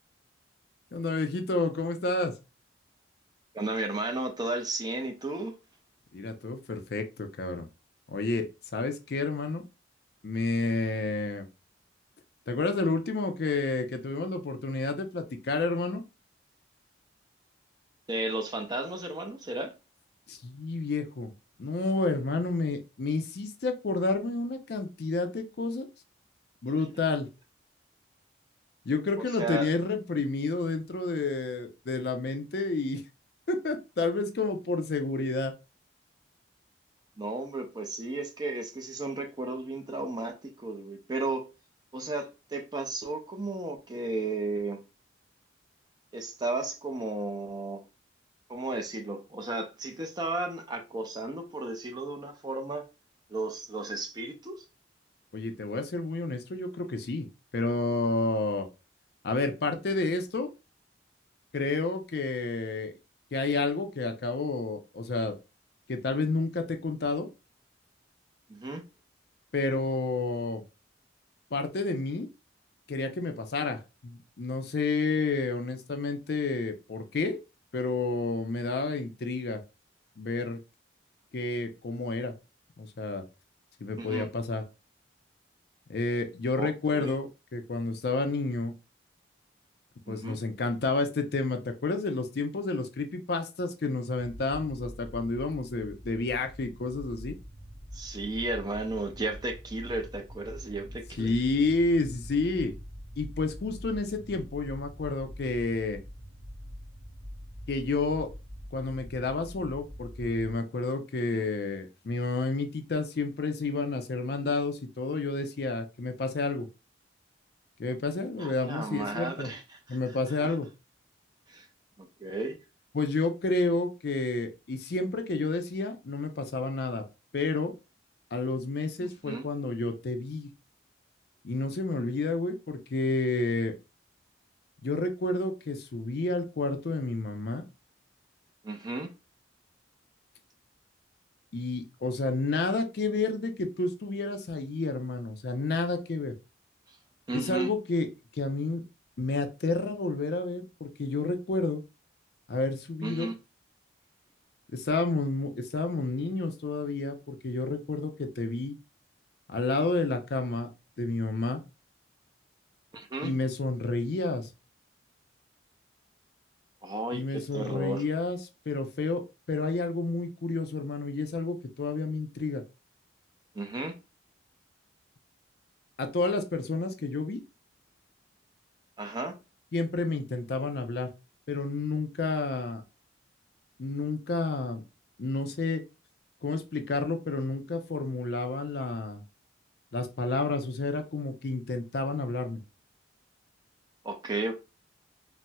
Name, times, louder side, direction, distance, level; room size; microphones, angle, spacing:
voice 1, 0.9-2.3 6.1-7.7 8.1-8.5 8.7-9.6 10.2-11.5 12.5-16.0 20.3-21.3 21.6-25.9 26.6-27.3 28.9-33.0 33.5-35.5 55.3-57.3 57.5-58.7 59.2-60.5 61.5-62.9 63.3-65.3 65.9-67.3 69.5-70.6 71.5-72.3 72.9-77.4 77.7-79.6 80.2-80.6 81.3-82.3 82.8-83.2 83.8-84.6 85.9-88.7 90.1-97.4 101.2-102.7 103.2-106.0 107.7-108.3 108.7-116.7 117.8-119.5 119.9-120.7 122.9-127.0 127.3-127.7 128.3-130.5 131.4-133.8 134.8-137.6 141.5-146.3 147.3-148.1 148.3-148.8 149.2-151.8 152.5-153.3 154.7-158.8 159.5-160.7 161.0-161.6 163.2-164.5 167.1-168.4 168.7-172.6 176.0-177.4 179.7-181.1 181.5-182.8 183.8-184.8 185.2-185.8 186.4-189.2 189.9-192.6, left 3 dB, 55° left, 0.5 m, -30 dB
voice 2, 3.5-5.5 18.1-19.7 29.4-29.7 37.2-41.5 41.9-44.8 46.1-47.8 48.5-52.9 53.3-54.6 68.5-68.8 84.0-84.3 86.6-87.2 90.1-90.4 97.9-101.4 111.3-111.4 118.4-119.6 119.9-120.0 120.4-120.5 121.5-121.7 122.0-122.6 129.0-129.5 138.6-139.1 146.9-147.0 147.3-147.7 153.0-153.4 162.9-163.3 166.8-168.0 173.5-174.0 179.0-179.4 194.0-194.5, right 2 dB, 20° right, 0.4 m, -34 dB
sound 1, 94.2-110.5, equal, 55° right, 1.3 m, -45 dB
4.1 x 2.0 x 2.2 m
head